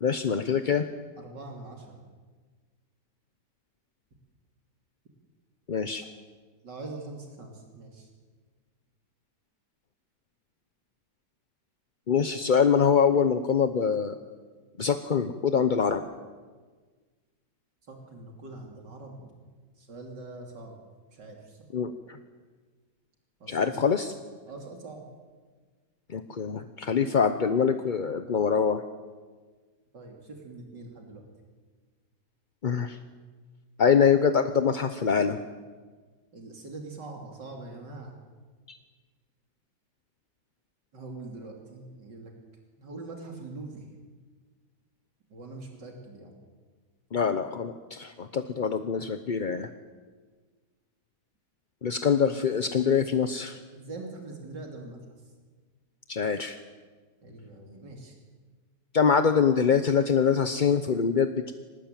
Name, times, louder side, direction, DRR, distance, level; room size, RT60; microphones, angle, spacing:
voice 1, 0.0-0.8 5.7-6.0 12.1-14.2 14.8-16.0 21.7-22.2 23.5-24.1 26.1-28.8 32.6-33.0 33.8-35.4 38.7-38.8 47.1-49.7 51.8-53.6 56.1-56.6 58.9-61.5, left 6 dB, 40° left, 9 dB, 0.7 m, -24 dB
voice 2, 1.2-2.0 6.6-8.1 17.9-19.3 19.8-20.8 21.1-21.7 23.4-23.9 24.5-25.1 29.9-31.2 36.3-38.1 40.9-42.3 42.8-43.9 45.3-46.3 48.5-48.6 53.7-55.0 57.2-58.2, right 3 dB, 85° right, 2 dB, 3.6 m, -43 dB
25.0 x 19.5 x 9.2 m, 1.4 s
omnidirectional pair, 1.8 m